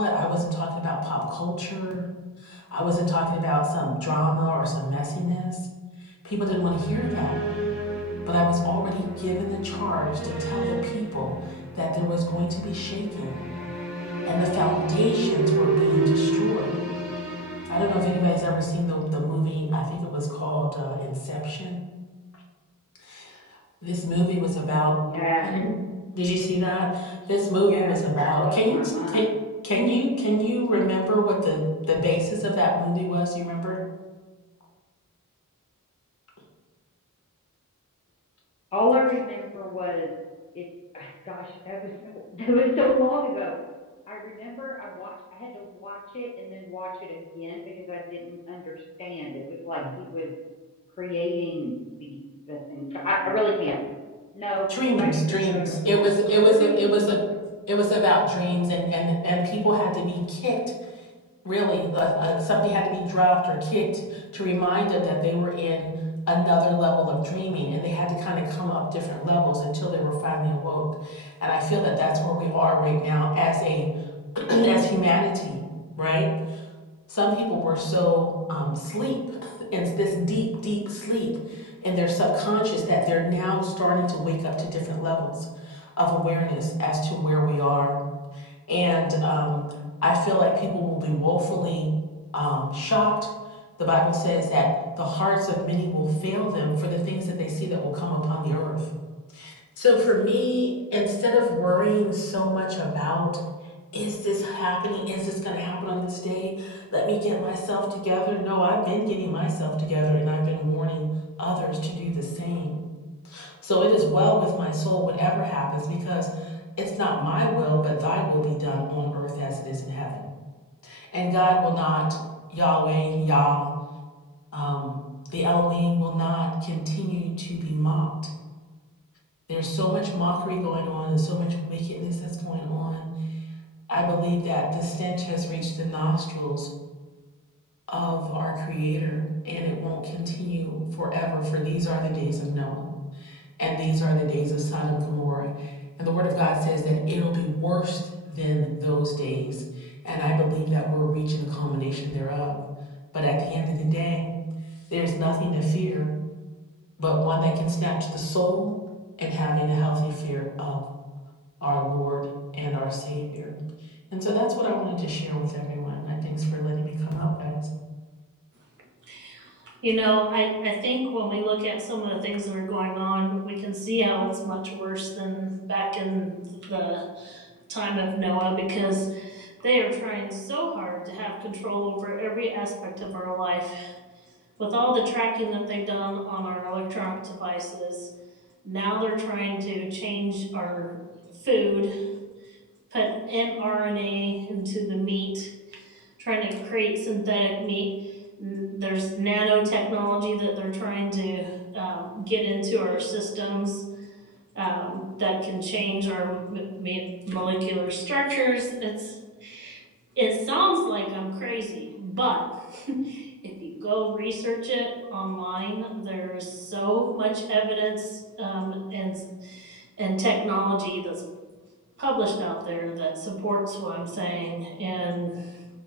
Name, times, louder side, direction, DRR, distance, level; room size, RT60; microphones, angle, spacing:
voice 1, 0.0-2.1 2.5-5.6 6.2-7.4 8.3-13.4 14.3-16.8 17.7-21.8 23.1-23.3 23.8-24.9 25.4-25.7 26.1-28.8 29.1-29.2 29.6-33.8 49.8-49.9 54.7-57.2 57.7-60.5 61.4-63.8 64.1-65.9 66.3-73.9 74.3-75.6 76.0-76.3 76.5-76.6 77.1-85.3 85.7-88.0 88.4-89.7 90.0-91.9 92.3-93.3 93.8-94.7 95.0-98.8 99.4-103.3 103.9-111.1 111.4-112.8 113.3-120.3 120.8-122.0 122.5-123.7 124.5-125.0 125.3-128.1 129.5-133.1 133.9-136.7 137.9-142.9 143.2-145.7 146.0-148.0 148.3-152.6 153.1-154.3 154.9-156.1 157.0-158.8 159.2-160.8 161.6-162.3 162.5-163.6 164.1-167.6, equal, 70° left, -1 dB, 0.9 m, -25 dB
sound 1, 6.4-19.2, right 1 dB, 5° right, 0.7 m, -34 dB
sound 2, 14.0-17.8, right 3 dB, 75° right, 0.4 m, -26 dB
voice 2, 25.0-25.6 27.7-28.1 28.3-29.2 38.7-40.1 40.5-40.6 40.9-43.6 44.1-50.3 51.0-52.2 52.5-53.8 54.3-54.7 55.0-56.1 56.4-56.9, left 1 dB, 25° left, -2 dB, 0.3 m, -28 dB
voice 3, 169.1-169.5 169.8-183.9 184.6-188.1 188.6-190.9 191.4-192.1 192.9-204.1 204.5-209.8 210.2-219.1 219.4-221.1 222.0-225.6, right 2 dB, 50° right, -2 dB, 0.9 m, -27 dB
6.0 x 2.2 x 2.3 m, 1.3 s
head